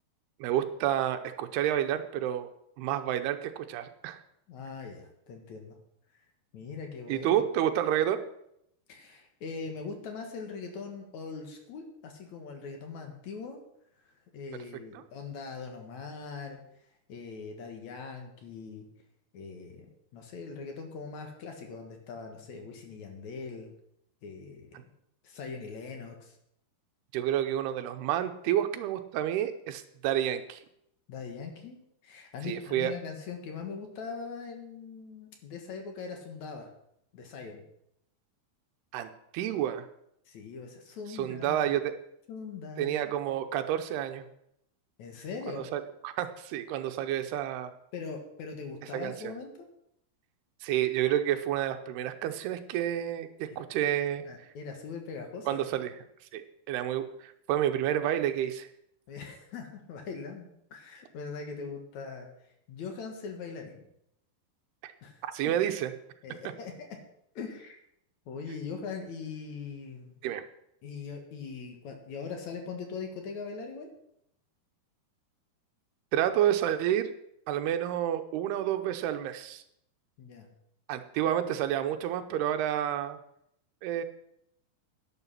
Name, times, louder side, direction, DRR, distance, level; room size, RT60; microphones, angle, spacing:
voice 1, 0.4-2.5 2.8-4.2 7.1-8.2 15.0-15.1 27.1-30.6 32.4-32.9 38.9-39.9 41.2-41.9 42.8-44.2 45.5-47.7 48.9-49.3 50.6-54.2 55.5-55.9 56.3-58.7 64.8-64.9 65.2-65.9 70.2-70.4 76.1-77.1 77.5-79.6 80.9-83.2 83.8-84.0, right 11 dB, 90° right, 7 dB, 2.8 m, -29 dB
voice 2, 4.5-5.8 6.5-7.4 8.9-13.6 14.3-16.6 17.1-18.9 19.3-19.9 20.1-23.7 24.2-24.9 25.2-26.3 31.1-31.8 32.0-36.7 37.1-37.6 40.3-41.6 42.3-42.9 45.0-45.7 47.9-49.7 54.2-55.6 59.1-62.3 62.7-63.8 65.0-65.5 66.2-66.9 67.3-67.8 68.3-70.2 70.8-73.9 80.2-80.5, left 5 dB, 55° left, 3 dB, 2.6 m, -41 dB
11.0 x 9.6 x 5.8 m, 0.76 s
omnidirectional pair, 4.5 m